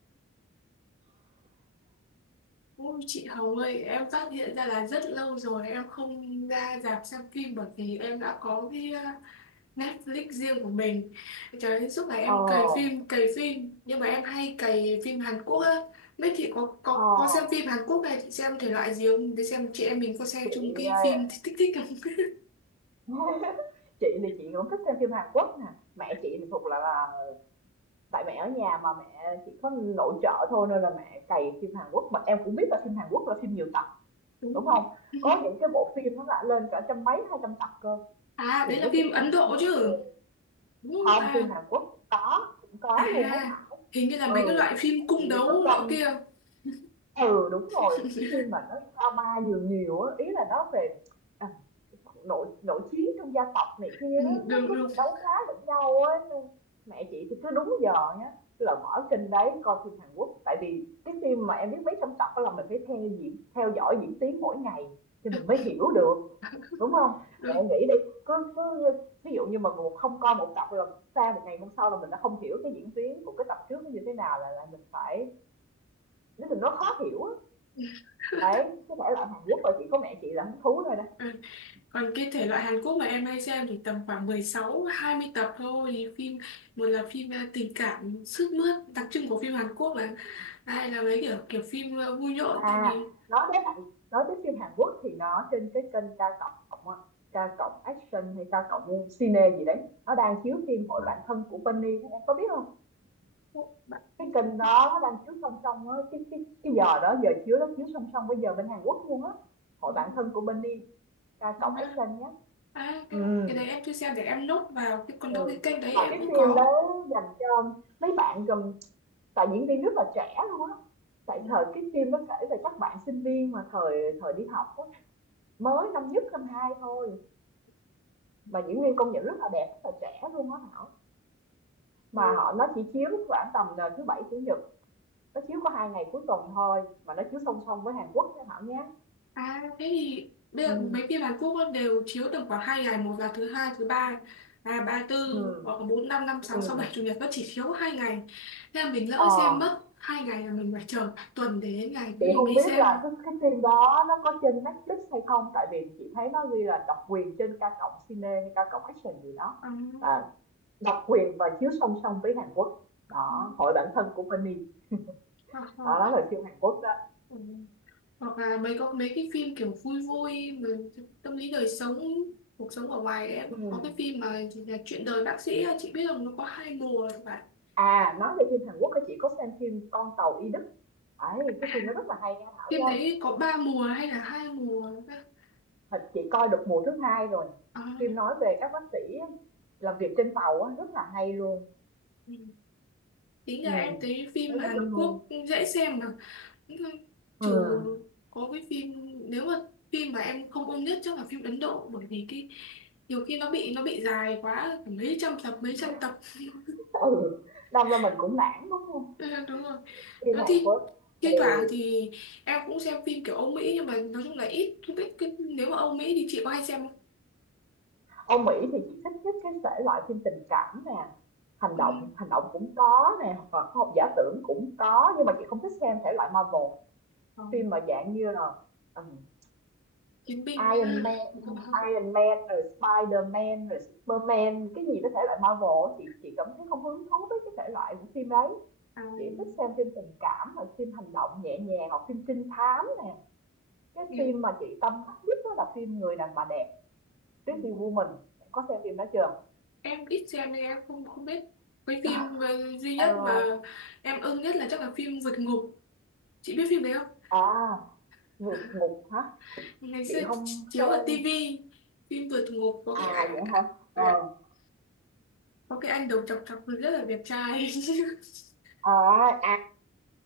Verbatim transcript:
Ôi, chị Hồng ơi, em phát hiện ra là rất lâu rồi em không ra rạp xem phim bởi vì em đã có cái uh, Netflix riêng của mình. Trời ơi, suốt ngày Ờ, em cày phim, cày phim, nhưng mà em hay cày phim Hàn Quốc á. Mấy chị có ờ, có có xem phim Hàn Quốc này, chị xem thể loại gì không? Để xem chị em mình có xem chung chị, cái phim ờ, thích thích thích không? chị thì chị cũng thích xem phim Hàn Quốc nè. Mẹ chị thì thuộc là, là tại mẹ ở nhà mà mẹ chỉ có nội trợ thôi nên là mẹ cày phim Hàn Quốc, mà em cũng biết là phim Hàn Quốc là phim nhiều tập, đúng Đúng. không? Có những cái bộ phim nó lại lên cả trăm mấy hai trăm tập cơ. À, Chị đấy là nói phim chị Ấn Độ chứ. Đúng không không, phim ta? Hàn Quốc có, cũng có luôn á À, Thảo. hình như là mấy cái Ừ, loại phim cung chị có đấu nọ coi. kia. Ừ, đúng rồi, những cái phim mà nó drama nhiều nhiều á, ý là nó về, à, nội nội chiến trong gia tộc này kia Ừ, đó, nó đúng cứ đúng. đấu đá lẫn nhau á. Nên mẹ chị thì cứ đúng giờ nhá, tức là mở kênh đấy coi phim Hàn Quốc, tại vì cái phim mà em biết mấy trăm tập đó là mình phải theo diễn theo dõi diễn tiến mỗi ngày thì mình mới hiểu được, đúng không? Mẹ Đúng. nghĩ đi, cứ cứ ví dụ như mà một không coi một tập rồi sang một ngày hôm sau là mình đã không hiểu cái diễn tiến của cái tập trước nó như thế nào, là là mình phải, nói chung nó khó hiểu á. Đấy, cái thể loại Hàn Quốc là chỉ có mẹ chị là hứng thú thôi đó. Ừ. Còn cái thể loại Hàn Quốc mà em hay xem thì tầm khoảng mười sáu hai mươi tập thôi. Thì phim, một là phim à, tình cảm sướt mướt đặc trưng của phim Hàn Quốc, là hai là mấy kiểu kiểu phim à, vui nhộn, tại À, vì nói tới Hàn nói tới phim Hàn Quốc thì nó trên cái kênh K cộng á, K cộng Action hay K cộng Cine gì đấy, nó đang chiếu phim Hội bạn thân của Penny đó, em có biết không? bạn Cái kênh đó nó đang chiếu song song á, cái cái cái giờ đó, giờ chiếu nó chiếu song song bây giờ bên Hàn Quốc luôn á. Hội bạn thân của Penny, K cộng Action nhé. à, cái, Ừ. cái đấy em chưa xem, để em nốt vào cái con, đâu cái Ừ. kênh đấy Mà em cái cũng phim có. đó dành cho mấy bạn cầm, tại diễn viên rất là trẻ luôn á, tại thời cái phim nó kể về các bạn sinh viên mà thời thời đi học á, mới năm nhất năm hai thôi, mà diễn viên công nhận rất là đẹp, rất là trẻ luôn á Thảo. Mà họ nó chỉ chiếu khoảng tầm là thứ bảy chủ nhật, nó chiếu có hai ngày cuối tuần thôi, mà nó chiếu song song với Hàn Quốc đó Thảo nhé. À, thế thì bây giờ Ừ. mấy phim Hàn Quốc nó đều chiếu tầm khoảng hai ngày, một là thứ hai, thứ ba, à ba tư, Ừ. hoặc là bốn năm năm sáu sáu bảy Ừ. chủ nhật, nó chỉ chiếu hai ngày. Thế là mình lỡ xem Ờ, mất hai ngày là mình phải chờ cả tuần để đến ngày chị mới không mới biết là xem. cái, cái phim đó nó có trên Netflix hay không, tại vì chị thấy nó ghi là độc quyền trên K cộng Cine hay K cộng Action gì đó, À, à, độc quyền và chiếu song song với Hàn Quốc đó. Hội bạn thân của Penny hoặc, hoặc, đó, đó là phim Hàn Quốc đó. ừ, hoặc là mấy có mấy cái phim kiểu vui vui mà tâm lý đời sống, cuộc sống ở ngoài, em có cái Ừ. phim mà chỉ là chuyện đời bác sĩ á, chị biết không, nó có hai mùa các bạn. À, nói về phim Hàn Quốc thì chị có xem phim Con tàu Y Đức, ấy cái phim nó rất là hay nha Thảo Phim nha. đấy có ba mùa hay là hai mùa? Thật, chị coi được mùa thứ hai rồi. À, Phim nói về các bác sĩ làm việc trên tàu á, rất là hay luôn. ừ. Tính ra em Ừ. thấy phim Nó rất là Hàn hay. Quốc dễ xem mà. Trừ Ừ. có cái phim, nếu mà phim mà em không ưng nhất chắc là phim Ấn Độ, bởi vì cái nhiều khi nó bị nó bị dài quá, mấy trăm tập mấy trăm tập. Ừ, đâm ra mình cũng nản đúng không? Ừ, đúng rồi. Phim Nó Hàn thi Quốc thì thi thoảng thì em cũng xem phim kiểu Âu Mỹ, nhưng mà nói chung là ít không biết cái, nếu mà Âu Mỹ thì chị có hay xem không? Âu Mỹ thì chị thích nhất cái thể loại phim tình cảm nè, hành Ừ. động hành động cũng có nè, hoặc là khoa học giả tưởng cũng có, nhưng mà chị không thích xem thể loại Marvel, Ờ, phim mà dạng như là ừm, Chiến binh Iron Man, Iron Man rồi Spider-Man rồi Superman, cái gì cái thể loại Marvel á, chị chị cảm thấy không hứng thú với cái thể loại của phim đấy. à, Chị thích xem phim tình cảm hoặc phim hành động nhẹ nhàng hoặc phim trinh thám nè. Cái ừ. phim mà chị tâm đắc nhất đó là phim Người đàn bà đẹp, Pretty Woman. Em có xem phim đó chưa? Em ít xem nên em không không biết. Cái phim ờ, duy nhất Ờ, mà em ưng nhất là chắc là phim Vượt Ngục, chị biết phim đấy không? à, vượt ngục hả? Ngày xưa Chị không chiếu ở xem. tivi, phim Vượt Ngục có cái À vậy hả? à, Ờ. có cái anh đầu chọc chọc rất là đẹp trai. À, à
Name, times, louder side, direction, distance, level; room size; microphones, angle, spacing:
voice 1, 2.8-9.5 9.8-22.3 34.4-34.8 35.1-35.4 38.4-40.0 40.8-41.5 43.0-43.6 43.9-46.3 46.6-46.9 48.0-48.5 54.1-55.0 65.3-65.5 66.5-66.8 67.4-67.7 77.8-78.6 81.2-93.1 101.0-101.2 103.5-104.4 109.9-110.3 111.6-112.0 112.7-116.7 121.4-121.6 128.5-128.9 132.1-132.4 137.3-137.6 139.4-140.3 140.5-153.0 159.6-160.2 163.3-163.7 165.5-166.0 167.3-167.7 168.2-172.3 172.6-177.5 181.6-182.0 182.7-185.2 187.7-188.2 192.3-192.5 193.5-197.0 197.4-198.0 198.3-206.8 207.9-208.1 209.2-210.7 211.2-217.0 221.8-222.1 227.4-227.6 230.3-231.9 239.0-239.5 244.1-244.5 247.5-247.9 249.8-251.4 251.9-255.7 256.4-257.1 258.5-258.8 259.4-261.6 262.1-263.4 264.0-264.2 265.7-268.4, left 4 dB, 75° left, 0.8 m, -30 dB
voice 2, 12.3-12.8 16.9-17.4 20.4-21.2 23.1-23.7 24.0-27.3 28.1-33.8 34.5-34.8 35.2-38.0 38.7-39.3 39.8-40.0 41.0-41.8 42.1-42.5 42.8-43.6 44.3-44.6 45.2-46.0 47.2-48.0 48.3-50.9 51.4-51.5 52.1-54.6 55.0-56.5 56.9-58.3 58.6-64.9 65.2-66.2 66.8-67.2 67.5-69.0 69.2-70.9 71.1-73.2 73.5-75.3 76.4-77.4 78.4-78.7 79.0-81.1 92.6-92.9 93.3-93.8 94.1-96.5 96.8-97.0 97.3-99.8 100.1-102.7 104.2-109.3 109.8-110.8 111.4-112.3 113.1-113.5 115.3-115.6 115.9-117.7 118.0-118.7 119.4-120.8 121.3-124.9 125.6-127.2 128.5-130.9 132.1-134.6 135.5-138.9 140.7-141.0 145.3-145.6 146.5-146.8 149.2-149.6 152.2-159.5 160.0-160.2 160.8-162.7 163.1-164.6 164.9-165.0 165.8-167.0 173.5-173.9 177.8-180.6 181.2-183.0 185.9-187.5 188.0-189.3 189.8-191.6 193.6-194.0 194.5-195.2 197.4-197.8 205.8-206.0 206.9-209.1 210.2-210.8 211.2-211.7 218.3-219.0 219.2-221.1 221.6-226.7 227.5-228.5 229.0-229.2 230.6-233.8 234.1-238.6 239.2-243.1 244.0-246.6 247.5-248.1 248.5-249.3 252.0-252.3 253.0-253.4 257.3-257.8 258.4-259.3 260.1-261.2 262.9-263.7 264.0-264.3 268.8-269.6, right 3 dB, 35° right, 1.5 m, -28 dB
11.5 x 5.5 x 6.1 m
head